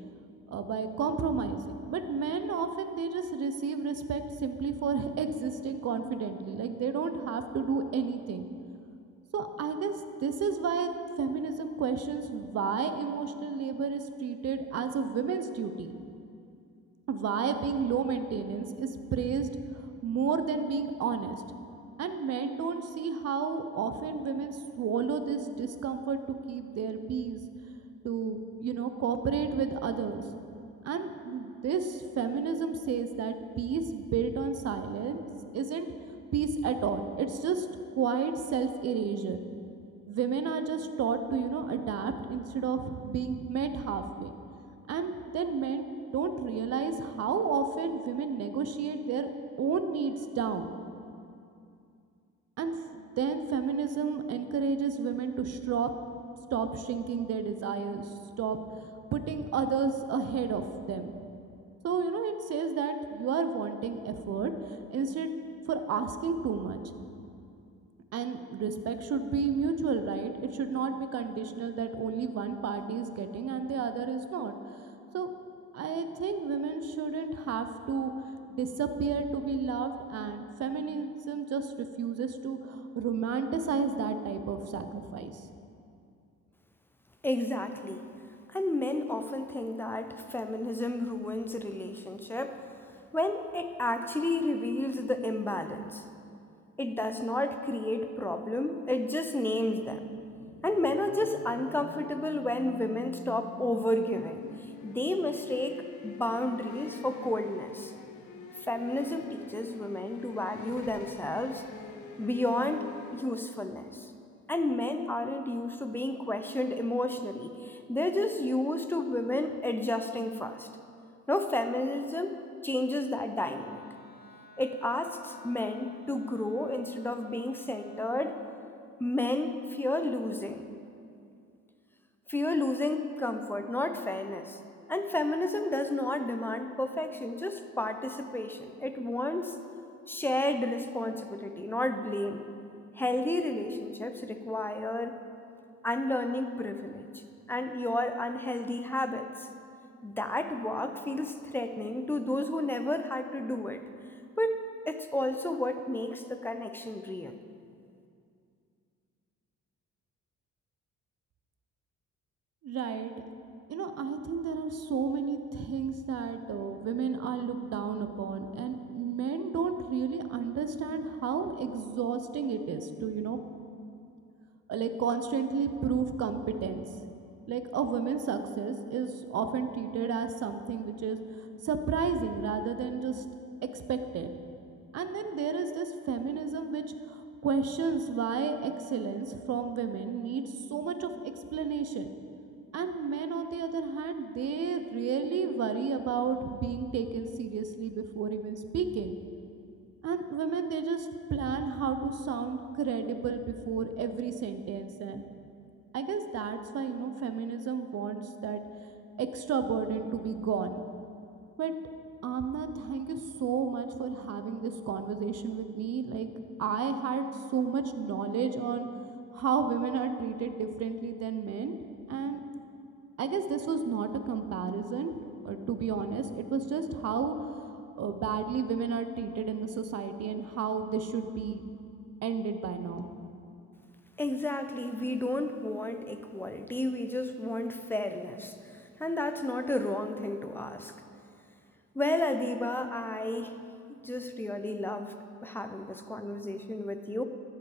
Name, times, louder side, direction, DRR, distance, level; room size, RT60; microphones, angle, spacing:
voice 1, 0.5-8.5 9.3-9.9 10.2-15.9 17.1-19.5 20.0-21.4 22.0-26.2 26.5-27.4 28.0-30.2 30.8-35.2 35.5-35.9 36.3-37.7 38.0-39.4 40.1-44.3 44.9-49.3 49.6-50.7 52.6-55.9 56.5-58.1 58.4-58.6 59.1-61.1 61.8-65.3 65.7-66.8 68.1-74.5 75.1-75.3 75.7-78.1 78.5-85.4 162.6-163.1 163.7-173.4 174.7-176.9 177.5-181.2 181.6-183.2 183.7-184.3 184.9-191.1 191.5-192.1 192.7-199.2 200.0-205.2 205.9-208.6 209.2-210.8 211.6-211.7 212.2-216.3 216.6-217.3 217.5-218.9 219.3-221.8 222.1-222.4 223.2-225.1 225.4-227.3 228.0-231.6 232.2-233.0, right 6 dB, 55° right, 10 dB, 0.7 m, -32 dB
voice 2, 87.2-88.0 88.5-92.6 93.1-96.0 96.8-100.0 100.6-104.4 104.8-107.9 108.7-111.7 112.2-114.1 114.5-120.7 121.3-123.8 124.6-128.3 129.0-130.6 132.3-134.6 134.9-139.6 140.1-142.4 143.0-145.2 145.8-147.2 147.5-149.5 150.0-153.8 154.4-157.4 234.2-240.9 241.9-243.6 243.9-245.2 245.4-247.2, left 1 dB, 5° left, 7 dB, 0.6 m, -32 dB
sound 1, 99.6-113.2, left 5 dB, 75° left, 0.8 m, -47 dB
Wind instrument woodwind instrument, 123.3-128.5, left 2 dB, 30° left, 1.0 m, -54 dB
13.5 x 4.7 x 5.0 m, 2.5 s
cardioid pair, 90°, 30 cm